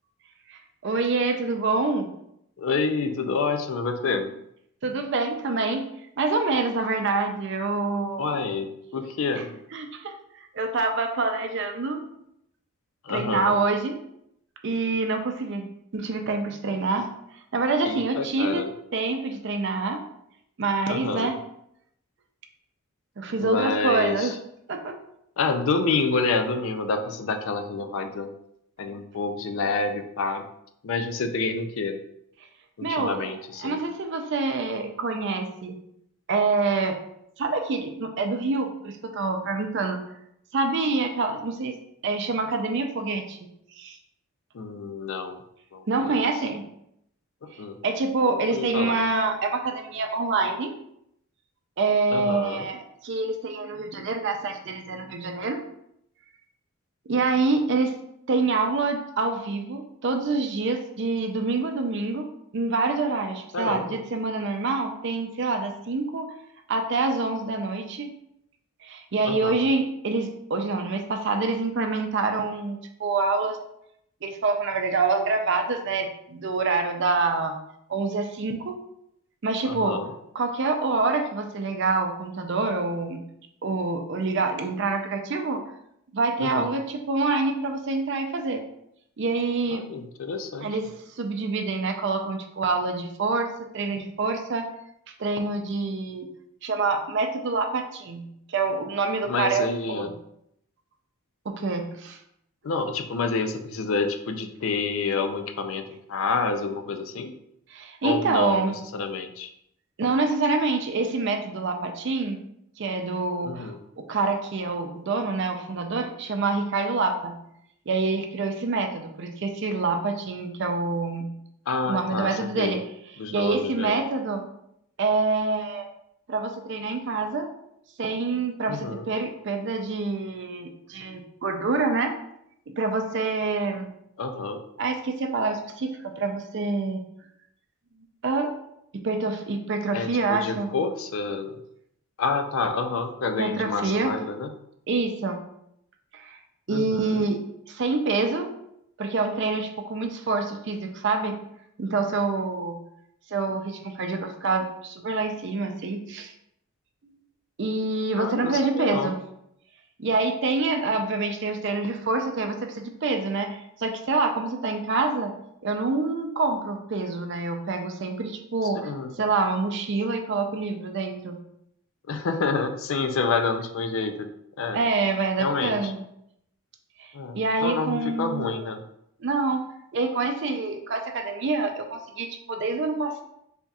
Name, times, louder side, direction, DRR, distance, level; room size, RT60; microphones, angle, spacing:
voice 1, 0.5-2.1 4.8-5.9 6.2-8.5 9.3-9.4 9.7-10.1 10.5-12.0 13.1-14.0 14.6-15.7 15.9-17.1 17.5-18.6 18.9-20.0 20.6-21.4 23.2-24.3 24.7-24.9 32.8-33.3 33.6-35.8 36.3-37.0 37.4-40.0 40.5-41.7 42.0-43.4 43.8-44.0 45.9-46.6 47.5-50.7 51.8-55.6 57.1-57.9 58.3-62.3 62.5-66.3 66.7-68.1 68.8-73.6 74.2-77.5 77.9-78.7 79.4-80.0 80.3-83.2 83.6-85.6 86.1-88.6 89.2-89.8 90.6-90.9 91.2-93.5 93.7-94.7 95.2-96.3 96.6-100.1 101.5-102.2 107.7-108.8 110.0-112.4 112.8-117.4 117.9-121.3 121.9-122.8 123.3-124.5 125.0-125.8 126.3-127.5 128.0-132.2 132.7-133.9 134.8-137.0 138.2-138.5 139.0-140.7 143.4-144.1 144.9-145.4 146.1-146.3 146.7-147.4 147.7-148.5 149.0-151.4 151.8-152.8 153.3-156.3 157.6-159.2 160.0-165.3 165.6-171.4 174.7-176.0 177.0-178.7 179.2-179.6 179.9-183.2, right 3 dB, 55° right, 5 dB, 0.5 m, -26 dB
voice 2, 2.6-4.4 8.2-9.6 13.0-13.5 17.8-18.7 20.9-21.3 23.4-24.3 25.4-28.3 28.8-30.4 30.8-32.0 32.8-33.9 44.5-45.4 45.7-46.1 47.4-47.8 48.3-49.0 52.1-52.7 63.5-64.0 69.2-69.6 79.7-80.1 86.4-86.7 89.7-90.8 99.3-100.1 102.6-107.3 108.0-109.5 113.4-113.8 121.7-122.8 123.2-123.9 128.7-129.0 134.2-134.6 139.9-141.6 142.2-144.5 146.7-147.3 158.2-159.1 168.8-169.1 172.1-174.3 174.6-174.8 175.4-175.9 177.1-178.8, left 4 dB, 70° left, 8 dB, 0.4 m, -28 dB
3.4 x 2.4 x 4.0 m, 0.76 s
head